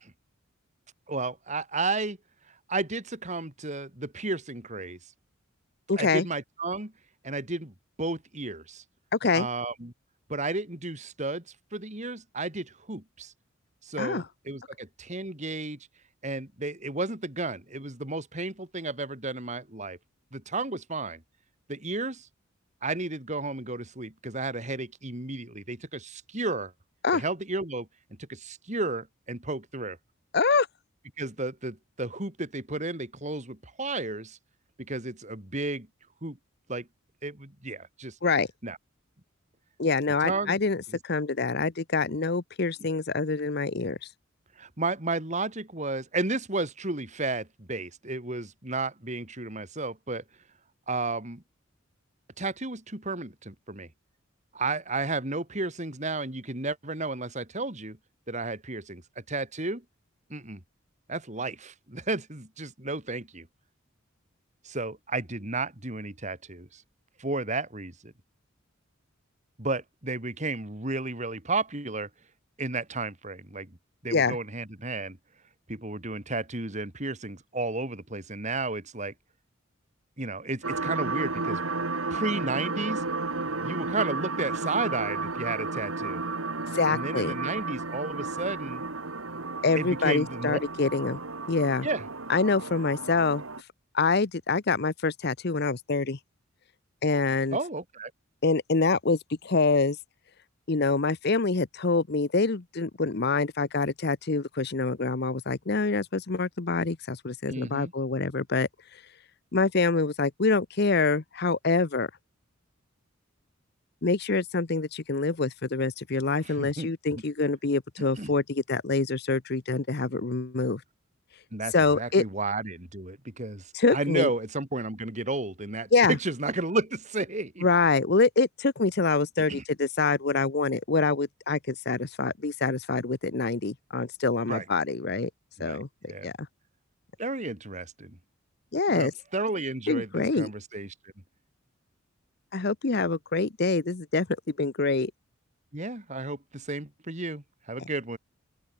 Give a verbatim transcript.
Well, I I I did succumb to the piercing craze. I did Okay. my tongue, and I did both ears, Okay. um, but I didn't do studs for the ears, I did hoops. Oh, So, it was like okay. a ten gauge, and they it wasn't the gun, it was the most painful thing I've ever done in my life. The tongue was fine. The ears, I needed to go home and go to sleep 'cause I had a headache immediately. They took a skewer, they Oh. held the earlobe and took a skewer and poked through. Oh! Because the the the hoop that they put in, they close with pliers because it's a big hoop, like, it would yeah, just Right. no. Yeah, The no, I I tongue didn't was succumb to that, I did got no piercings other than my ears. My my logic was and this was truly fad-based, it was not being true to myself, but, um, a tattoo was too permanent to for me. I I have no piercings now, and you can never know unless I told you that I had piercings. A tattoo? Mm-mm. That's life. That is just no thank you. So, I did not do any tattoos for that reason. But they became really, really popular in that time frame, like, they were Yeah. going hand in hand. People were doing tattoos and piercings all over the place, and now it's like, you know, it's it's kinda weird because pre-nineties, you were kinda looked at side-eyed if you had a tattoo. And then in the Exactly. nineties, all of a sudden, it Everybody became the norm. started getting 'em. Yeah. Yeah. I know for myself, I did I got my first tattoo when I was thirty. And Oh, okay. and and that was because, you know, my family had told me they d didn't wouldn't mind if I got a tattoo. Of course, you know, my grandma was like, "No, you're not supposed to mark the body 'cause that's what it says in the Mhm. Bible," or whatever, but my family was like, "We don't care, however" "make sure it's something that you can live with for the rest of your life unless you think you're gonna be able to afford to get that laser surgery done to have it removed." And that's So, exactly it why I didn't do it because I took me know at some point I'm gonna get old, and that Yeah. picture's not gonna look the same. Right. Well, it it took me till I was thirty to decide what I wanted, what I would I could satisfy be satisfied with at ninety on still on my Right. body, right? Right, So, but yeah. yeah. Very interesting. I've Yes. thoroughly Been enjoyed this great. conversation. I hope you have a great day, this has definitely been great. Yeah, I hope the same for you. Have a good one.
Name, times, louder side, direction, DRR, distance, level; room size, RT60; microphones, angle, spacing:
voice 1, 1.1-2.2 2.7-5.0 6.0-6.9 7.2-7.7 8.0-8.8 9.3-9.9 10.3-11.4 11.7-13.3 13.8-15.8 16.2-20.0 20.3-21.2 21.7-22.3 22.8-26.7 27.1-27.9 28.2-30.0 31.2-34.4 34.8-35.9 36.2-36.4 36.7-36.9 37.2-38.2 38.6-38.8 40.2-40.6 44.6-50.2 50.9-51.4 52.4-53.9 54.5-58.0 58.3-59.8 60.3-60.6 61.1-63.5 64.6-66.8 67.2-68.1 69.6-72.1 72.6-73.8 74.0-75.2 75.7-79.1 80.2-81.6 82.1-83.1 83.6-86.2 86.9-88.9 89.8-90.6 91.8-92.0 97.5-98.1 107.5-107.9 116.4-116.9 118.2-118.3 121.5-127.7 129.5-129.6 134.5-134.6 135.6-135.8 136.1-136.3 137.2-138.2 138.9-141.1 145.7-148.2, right 3 dB, 35° right, 3.6 m, -32 dB
voice 2, 5.9-6.3 9.2-9.5 14.0-14.2 27.0-27.2 30.3-30.7 38.2-38.5 39.8-44.1 74.1-74.4 86.7-87.3 89.6-91.2 91.5-91.9 92.3-93.4 93.9-96.2 97.0-97.6 98.4-100.0 100.7-109.0 109.5-112.1 114.0-120.8 121.7-122.2 123.7-124.3 125.9-126.2 127.6-135.3 135.6-136.5 138.7-139.1 139.9-140.5 142.5-144.3 144.6-145.1 147.8-147.9, left 4 dB, 50° left, 0.8 m, -26 dB
sound 1, 80.6-93.6, right 3 dB, 80° right, 2.8 m, -33 dB
open air
head